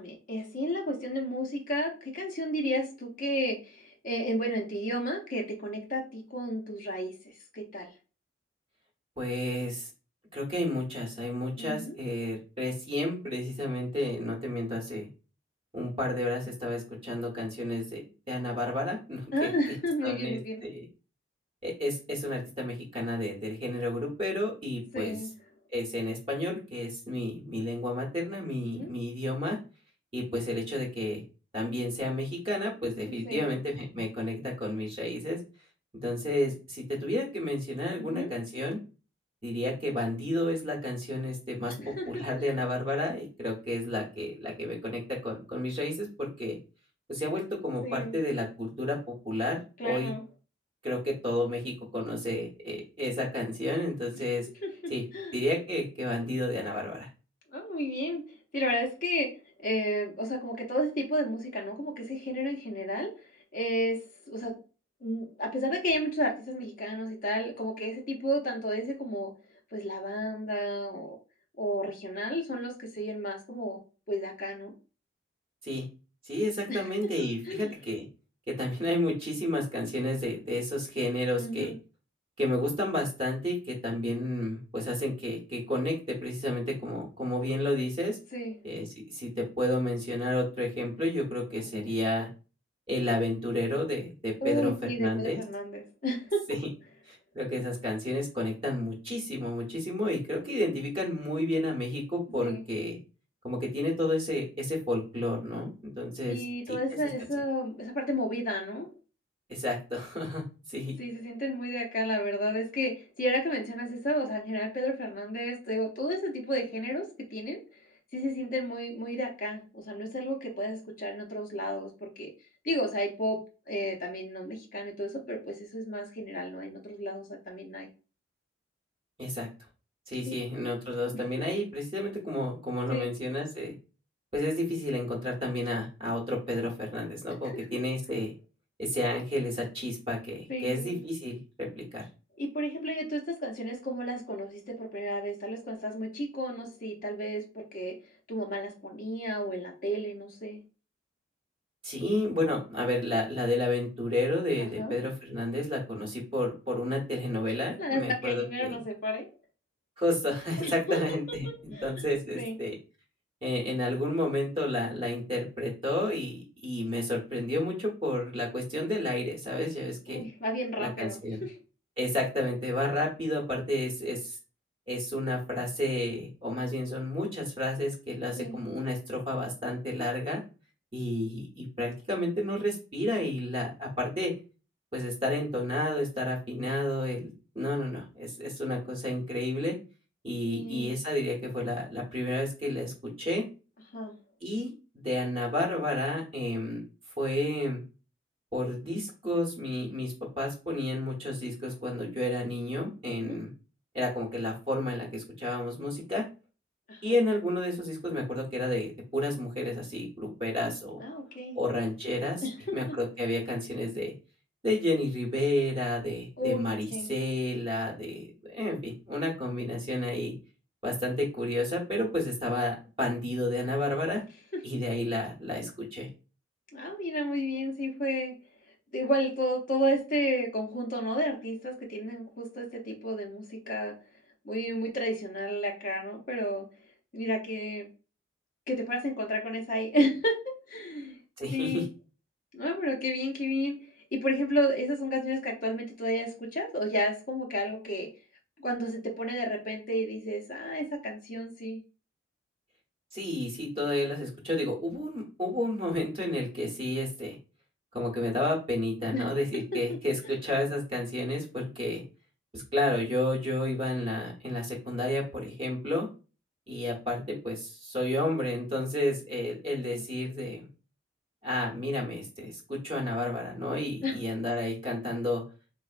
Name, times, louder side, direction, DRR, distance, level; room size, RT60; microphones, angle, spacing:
voice 1, 0.0-7.1 7.5-7.9 11.6-12.0 19.3-20.6 24.9-25.3 28.7-28.9 33.1-33.5 38.0-38.3 41.8-42.5 47.8-48.2 49.8-50.2 54.6-54.7 55.1-55.4 57.5-58.2 58.5-59.3 59.6-63.1 63.5-64.0 64.3-64.6 65.0-69.3 69.7-71.2 71.6-73.8 74.1-74.7 76.7-76.8 77.2-77.7 81.4-81.8 88.3-88.6 91.7-91.9 94.4-96.4 102.4-102.6 106.3-108.9 111.0-117.0 117.3-117.6 118.1-122.3 122.6-123.4 123.7-127.9 130.2-130.4 132.9-133.1 137.5-137.7 140.5-141.0 142.4-147.9 148.3-150.6 154.6-154.9 157.8-159.3 160.6-161.0 161.7-162.0 162.4-162.5 170.1-171.5 178.4-178.6 190.4-191.0 193.9-194.1 203.2-203.4 206.9-207.1 211.0-211.6 212.4-212.9 216.4-217.1 226.7-228.3 228.9-233.9 234.4-236.7 237.1-237.9 238.7-240.4 240.7-241.2 241.5-241.9 242.5-243.8 244.1-248.1 248.6-251.8 259.1-259.3 259.7-259.8 260.2-260.3 269.8-270.0 274.0-274.2, equal, 45° left, 0 dB, 0.6 m, -32 dB
voice 2, 9.2-9.9 10.3-15.1 15.7-18.0 18.3-19.5 20.0-20.9 21.6-25.2 25.7-29.6 30.1-31.2 31.5-35.4 35.9-38.8 39.4-46.6 47.1-50.1 50.8-54.5 54.9-55.0 55.3-57.1 75.6-75.8 76.3-78.0 78.6-81.7 82.4-88.2 88.6-88.9 89.1-92.3 92.9-95.4 96.5-96.6 97.1-103.0 103.4-106.8 109.5-110.9 129.2-129.5 130.1-133.7 134.3-138.3 138.8-142.0 151.8-158.8 160.0-162.7 163.4-170.2 170.8-171.4 172.0-174.4 174.9-180.4 180.9-184.3 184.9-187.3 187.5-189.8 190.2-192.9 193.2-193.4 194.4-196.8 197.2-197.8 198.5-203.5 203.9-206.2 207.0-211.0 211.5-212.5 212.7-214.1 214.6-218.2 218.5-220.3 220.8-224.2 224.6-226.1 241.4-241.8 253.1-257.4 257.9-262.0 262.5-266.1 266.7-270.7 271.4-275.4, left 1 dB, 30° right, -1 dB, 0.9 m, -31 dB
4.0 x 2.0 x 2.4 m, 0.33 s
head